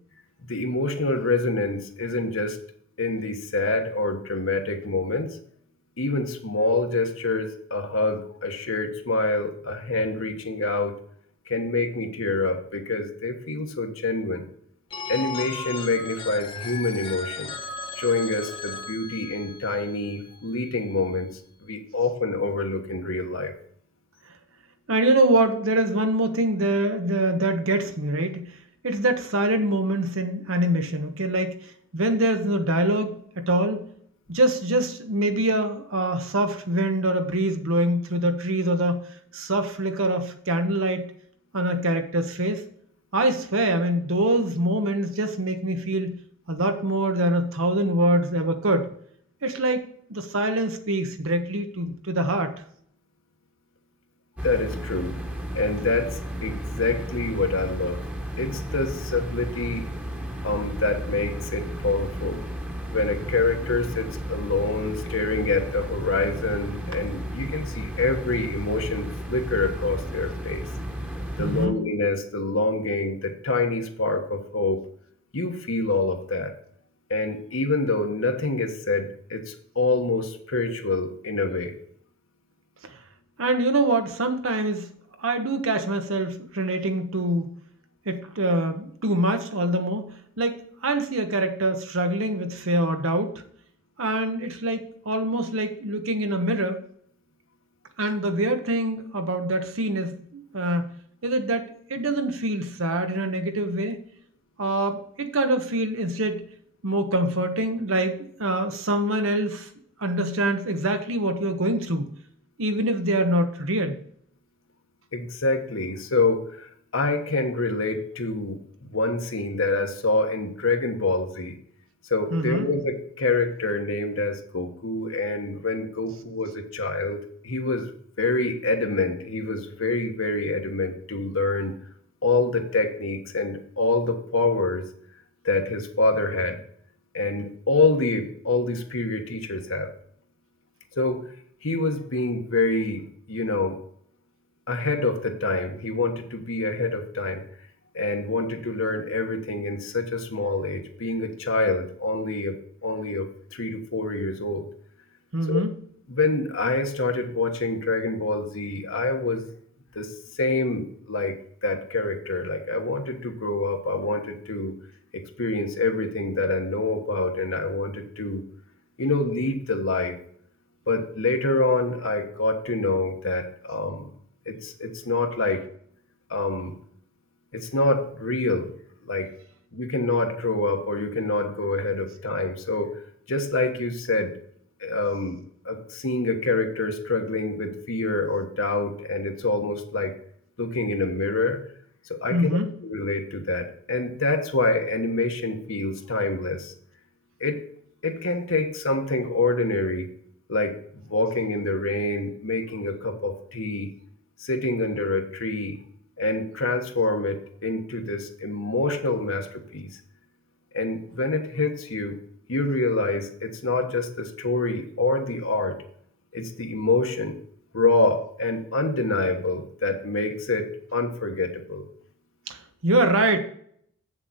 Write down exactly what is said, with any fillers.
The emotional resonance isn't just in the sad or dramatic moments. Even small gestures, a hug, a shared smile, a hand reaching out, can make me tear up because they feel so genuine. Animation magnifies human emotion, showing us the beauty in tiny, fleeting moments we often overlook in real life. And you know what? There is one more thing the, the, that gets me, right? It's that silent moments in animation, okay? Like when there's no dialogue at all, just just maybe a, a soft wind or a breeze blowing through the trees or the soft flicker of candlelight on a character's face. I swear, I mean, those moments just make me feel a lot more than a thousand words ever could. It's like the silence speaks directly to, to the heart. That is true, and that's exactly what I love. It's the subtlety um, that makes it powerful. When a character sits alone staring at the horizon, and you can see every emotion flicker across their face, the Mhm. loneliness, the longing, the tiny spark of hope, you feel all of that. And even though nothing is said, it's almost spiritual in a way. And you know what? Sometimes I do catch myself relating to it uh, too much, all the more. Like, I'll see a character struggling with fear or doubt, and it's like almost like looking in a mirror. And the weird thing about that scene is, uh, is it that it doesn't feel sad in a negative way. Uh, it kind of feels instead more comforting, like uh, someone else understands exactly what you're going through, even if they are not real. Exactly. So I can relate to one scene that I saw in Dragon Ball Z. So there was Mm-hmm. a character named as Goku, and when Goku was a child, he was very adamant. He was very, very adamant to learn all the techniques and all the powers that his father had, and all the all the superior teachers have. So he was being very, you know, ahead of the time. He wanted to be ahead of time and wanted to learn everything in such a small age, being a child, only a, only of three to four years old. So Mm-hmm. when I started watching Dragon Ball Z, I was the same like that character. Like I wanted to grow up, I wanted to experience everything that I know about, and I wanted to, you know, lead the life. But later on, I got to know that um, it's it's not like um, it's not real. Like you cannot grow up or you cannot go ahead of time. So just like you said, um, uh, seeing a character struggling with fear or doubt, and it's almost like looking in a mirror. So I can Mm-hmm. relate to that, and that's why animation feels timeless. It it can take something ordinary, like walking in the rain, making a cup of tea, sitting under a tree, and transform it into this emotional masterpiece. And when it hits you, you realize it's not just the story or the art, it's the emotion, raw and undeniable, that makes it unforgettable. You are right.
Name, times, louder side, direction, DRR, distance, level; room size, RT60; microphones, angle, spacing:
voice 1, 0.4-2.6 3.0-5.3 6.0-10.9 11.5-14.5 15.1-17.5 17.9-21.3 21.6-23.5 54.4-55.1 55.5-58.0 58.4-59.8 60.4-62.5 62.9-70.6 71.4-74.8 75.3-76.5 77.1-81.7 115.1-118.6 118.9-121.5 122.1-127.9 128.2-131.7 132.2-134.8 135.4-136.6 137.1-139.9 141.0-141.2 141.6-143.8 144.7-147.4 147.9-154.7 155.5-155.6 156.1-159.4 159.9-161.3 161.6-164.7 165.1-168.4 169.0-170.2 170.9-174.1 174.5-175.6 176.3-176.7 177.5-178.7 179.0-179.3 179.7-182.9 183.3-184.3 184.8-185.4 185.6-190.1 190.6-191.6 192.1-196.7 197.4-197.6 198.0-200.1 200.5-200.7 201.1-203.9 204.4-205.8 206.2-209.9 210.7-212.1 212.5-215.8 216.3-217.4 217.7-221.9, left 3 dB, 85° left, 5 dB, 1.4 m, -26 dB
Telephone, 14.9-20.7, left 4 dB, 25° left, 0.9 m, -36 dB
voice 2, 24.9-28.6 28.8-31.6 31.9-33.8 34.3-39.1 39.3-41.1 41.5-42.6 43.1-46.1 46.5-48.9 49.4-52.5 71.4-71.8 83.4-84.9 85.2-87.5 88.0-93.4 94.0-96.8 98.0-100.9 101.2-104.0 104.6-106.5 106.8-109.7 110.0-112.1 112.6-114.0 122.3-122.7 155.3-155.7 192.3-192.7 222.5-223.4, right 1 dB, 90° right, 7 dB, 1.3 m, -24 dB
sound 1, 54.4-71.7, equal, 5° right, 1.2 m, -33 dB
8.2 x 7.1 x 4.2 m, 0.62 s
head